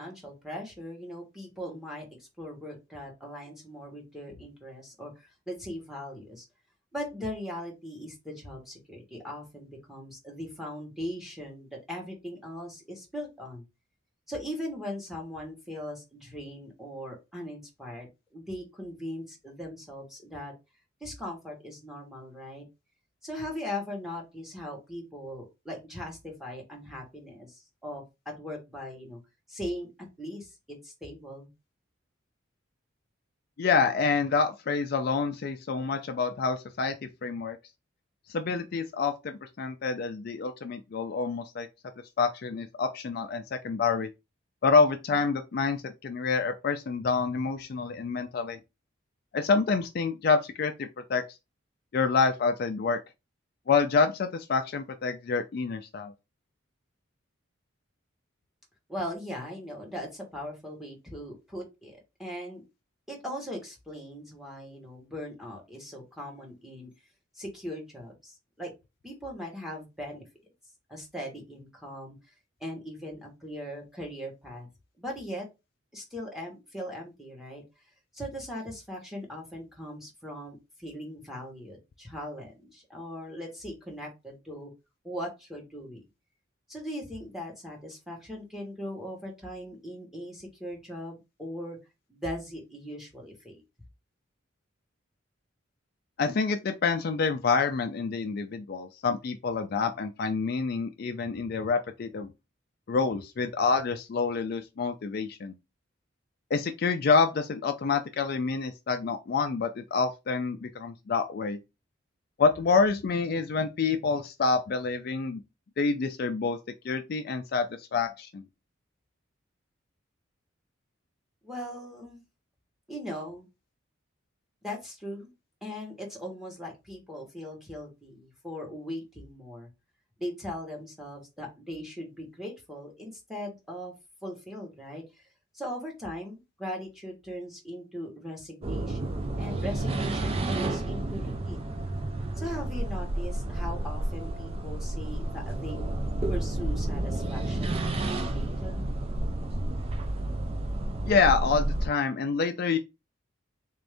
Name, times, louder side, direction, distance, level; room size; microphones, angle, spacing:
voice 1, 0.0-2.1 2.4-6.5 6.9-13.6 14.3-20.5 21.0-22.7 23.2-29.2 29.5-31.5 58.9-62.6 63.1-66.9 67.3-68.7 69.0-70.2 70.9-72.2 72.6-74.7 75.0-75.4 75.9-77.6 78.1-84.7 85.0-86.0 86.7-91.8 92.1-93.6 121.4-122.2 122.9-123.5 124.6-125.3 125.6-129.7 130.2-133.9 134.2-135.0 135.5-139.1 139.4-141.7 142.4-145.9 146.3-148.9, equal, ahead, 1.1 m, -39 dB
voice 2, 33.6-37.6 38.3-41.7 42.2-44.1 44.6-48.6 49.3-51.2 51.9-53.0 53.7-56.1 96.2-102.3 102.9-105.5 106.5-111.6 112.4-115.4 115.8-116.6 116.8-118.4 151.1-152.8, left 4 dB, 50° left, 0.4 m, -27 dB
sound 1, 138.6-151.9, right 1 dB, 30° right, 0.4 m, -30 dB
3.6 x 2.6 x 3.3 m
head